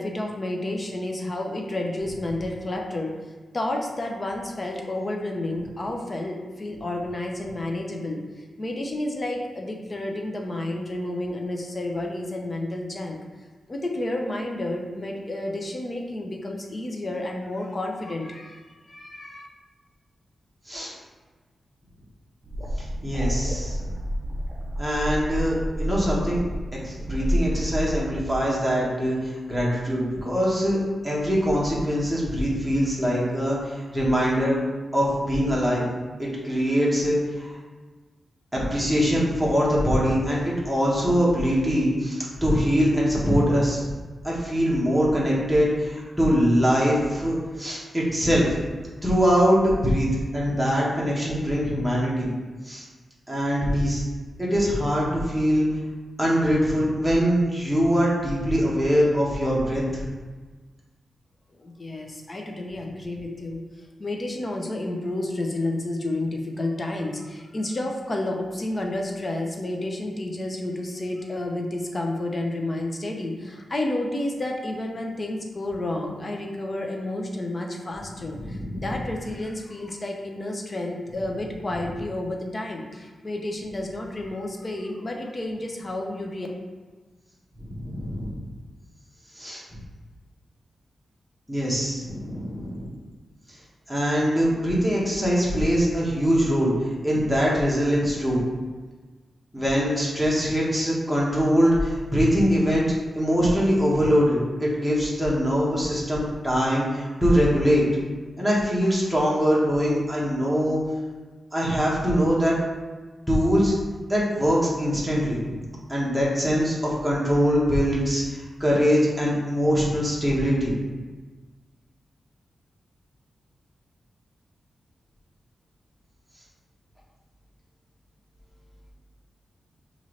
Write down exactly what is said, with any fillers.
benefit of meditation is how it reduces mental clutter. Thoughts that once felt overwhelming now felt, feel organized and manageable. Meditation is like decluttering the mind, removing unnecessary worries and mental junk. With a clear mind, med- uh, decision making becomes easier and more confident. Yes, and uh, you know something ex- breathing exercise amplifies that uh, gratitude because uh, every consequences breathe feels like a reminder of being alive. It creates uh, appreciation for the body and it also ability to heal and support us. I feel more connected to life itself throughout the breath, and that connection brings humanity and peace. It is hard to feel ungrateful when you are deeply aware of your breath. Yes, I totally agree with you. Meditation also improves resiliences during difficult times. Instead of collapsing under stress, meditation teaches you to sit uh, with discomfort and remain steady. I notice that even when things go wrong, I recover emotional much faster. That resilience feels like inner strength uh, built quietly over the time. Meditation does not remove pain, but it changes how you react. Yes, and uh, breathing exercise plays a huge role in that resilience too. When stress hits controlled breathing event emotionally overloaded, it gives the nervous system time to regulate. And I feel stronger knowing I know I have to know that tools that works instantly. And that sense of control builds courage and emotional stability.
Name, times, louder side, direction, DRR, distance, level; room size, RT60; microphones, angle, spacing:
voice 1, 0.0-3.1 3.5-8.2 8.6-13.2 13.7-19.5 61.6-63.6 64.0-86.5, left 1 dB, 30° left, 1 dB, 0.6 m, -30 dB
sound 1, 22.4-28.0, equal, 30° right, 0.9 m, -29 dB
voice 2, 23.0-23.9 24.8-26.4 26.8-30.8 31.0-34.6 34.9-35.8 36.2-37.5 38.5-43.8 44.2-48.6 49.0-50.1 50.3-52.3 52.6-52.8 53.3-54.0 54.4-55.7 56.2-59.8 78.4-78.9 87.6-88.4 89.3-89.6 91.5-92.9 93.9-96.7 97.0-98.4 99.5-102.8 103.1-107.8 108.4-110.8 111.5-112.6 113.3-113.7 114.1-115.5 115.9-118.2 118.6-120.7, equal, 5° right, -6 dB, 1.2 m, -23 dB
5.3 x 2.6 x 3.2 m, 1.3 s
wide cardioid pair, 105°, 0 cm